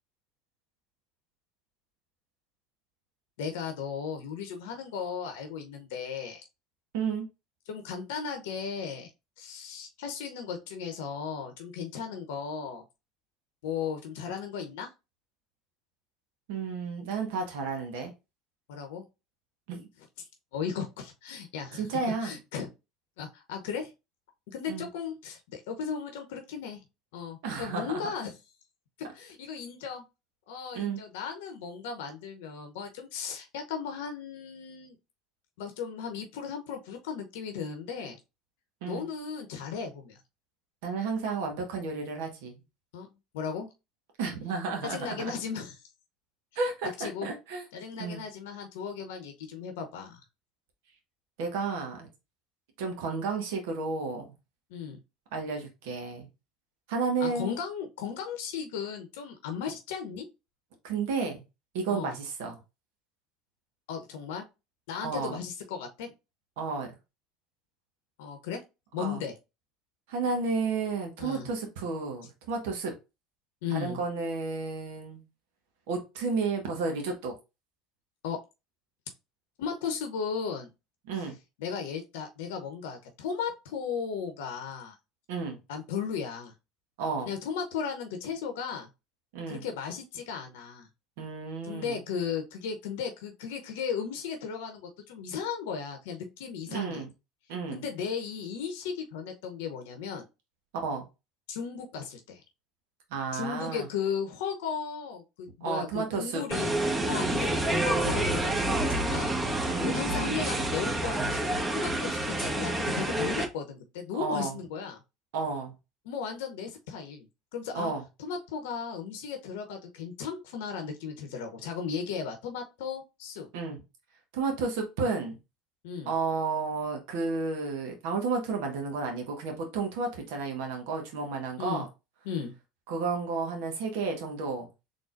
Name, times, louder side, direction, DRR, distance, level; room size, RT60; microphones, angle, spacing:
voice 1, 3.4-6.4 7.7-9.1 9.4-12.8 13.6-14.9 18.7-19.0 20.0-20.1 20.5-21.9 22.2-22.7 23.2-23.9 24.5-26.8 27.1-28.4 29.1-30.0 30.5-35.0 35.6-38.2 38.9-40.2 42.9-43.1 43.3-43.7 44.8-45.8 47.0-47.3 47.7-50.2 54.7-55.0 57.2-60.3 61.9-62.2 63.9-64.4 64.9-66.1 68.2-68.6 68.9-69.3 71.2-71.5 73.6-74.0 78.2-78.4 79.6-80.7 81.1-81.3 81.6-85.0 85.7-86.5 87.2-88.9 89.5-90.9 91.6-97.0 97.7-100.2 101.5-102.4 103.3-106.7 107.0-115.0 116.0-117.3 117.5-117.9 118.2-123.5 125.8-126.1 131.6-131.9 132.2-132.5, left 6 dB, 75° left, 5 dB, 0.7 m, -36 dB
voice 2, 6.9-7.2 16.5-18.1 19.7-19.8 21.8-22.3 24.7-24.9 27.4-28.1 30.7-31.0 38.8-39.1 40.8-42.5 44.2-45.3 46.6-47.6 48.0-48.2 51.4-52.1 52.8-54.2 55.3-56.3 56.9-57.5 60.8-61.4 61.7-62.6 65.0-65.4 66.6-66.9 69.0-69.2 70.1-72.9 73.7-75.2 75.9-77.3 81.1-81.4 85.3-85.6 87.0-87.3 89.3-89.6 91.2-92.0 96.7-97.1 97.5-97.8 100.7-101.1 103.1-103.9 105.6-106.4 107.2-107.4 109.6-110.3 114.1-114.6 115.3-115.7 117.7-118.0 123.5-123.8 124.3-125.4 126.0-131.9 132.9-134.7, right 4 dB, 75° right, 3 dB, 1.2 m, -32 dB
sound 1, 106.5-113.5, right 1 dB, 25° right, 1.2 m, -28 dB
3.9 x 3.5 x 2.5 m, 0.26 s
hypercardioid pair, 75°, 0 cm